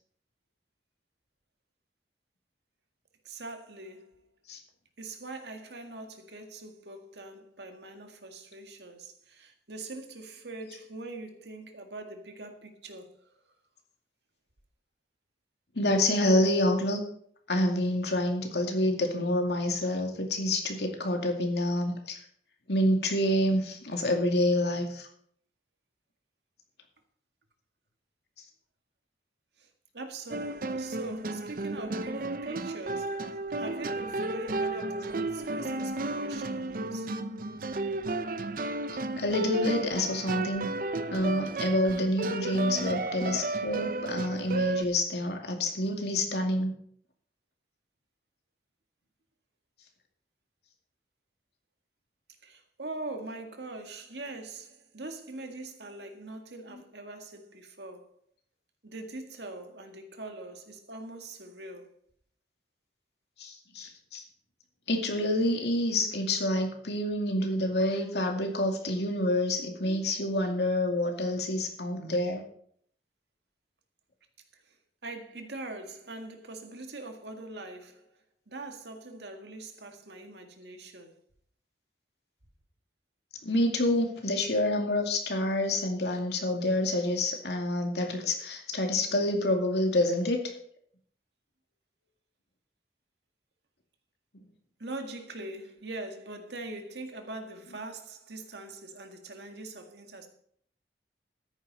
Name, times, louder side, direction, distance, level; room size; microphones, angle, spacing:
voice 1, 3.2-4.3 5.0-13.2 29.6-37.1 52.4-58.2 58.8-61.9 74.5-74.8 75.0-78.2 78.5-81.2 94.8-100.3, right 2 dB, 80° right, 1.9 m, -43 dB
voice 2, 15.7-17.0 17.5-22.2 22.7-25.1 39.2-40.7 41.1-46.7 63.4-64.2 64.9-72.4 83.4-90.5, left 1 dB, 75° left, 2.4 m, -27 dB
sound 1, 30.3-44.8, right 2 dB, 50° right, 0.7 m, -33 dB
13.5 x 10.0 x 4.1 m
head